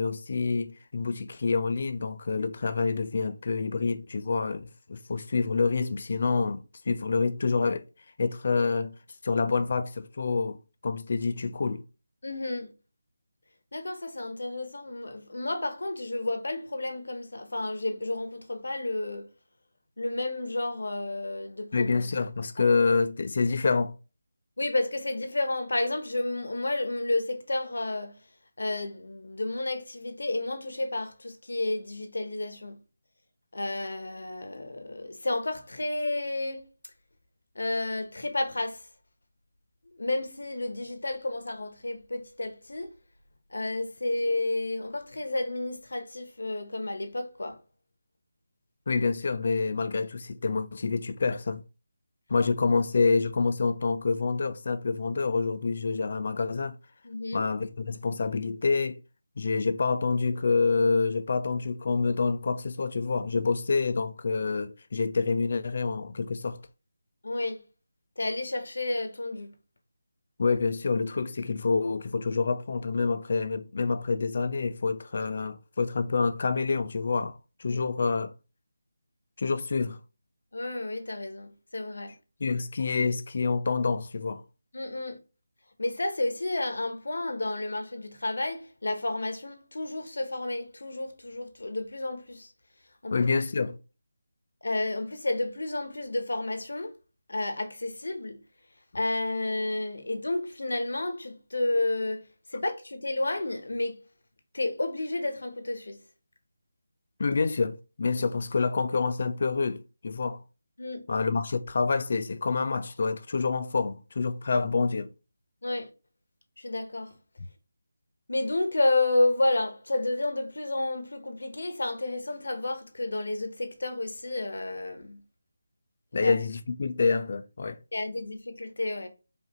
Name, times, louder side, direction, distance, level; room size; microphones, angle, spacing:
voice 1, 0.0-7.8 8.2-8.9 9.2-10.6 10.8-11.8 21.7-23.9 48.9-51.6 52.3-56.8 57.3-59.0 59.4-66.6 70.4-78.3 79.4-80.0 82.4-84.4 93.1-93.8 107.2-110.4 111.1-115.1 126.1-127.8, left 4 dB, 40° left, 0.4 m, -27 dB
voice 2, 12.2-12.7 13.7-19.3 20.0-21.9 22.6-22.7 24.6-28.2 28.6-32.8 33.5-36.7 37.5-38.9 39.9-42.9 43.5-47.6 57.0-57.5 67.2-67.6 68.2-69.5 77.7-77.8 80.5-82.1 84.7-85.2 85.8-92.5 93.0-93.3 94.6-96.9 97.3-98.4 98.9-104.0 104.5-106.0 110.8-111.1 115.6-115.9 116.6-117.2 118.3-125.2 126.1-126.3 127.9-129.1, left 2 dB, 80° left, 1.0 m, -31 dB
4.9 x 2.5 x 3.1 m
figure-of-eight pair, 175°, 0 cm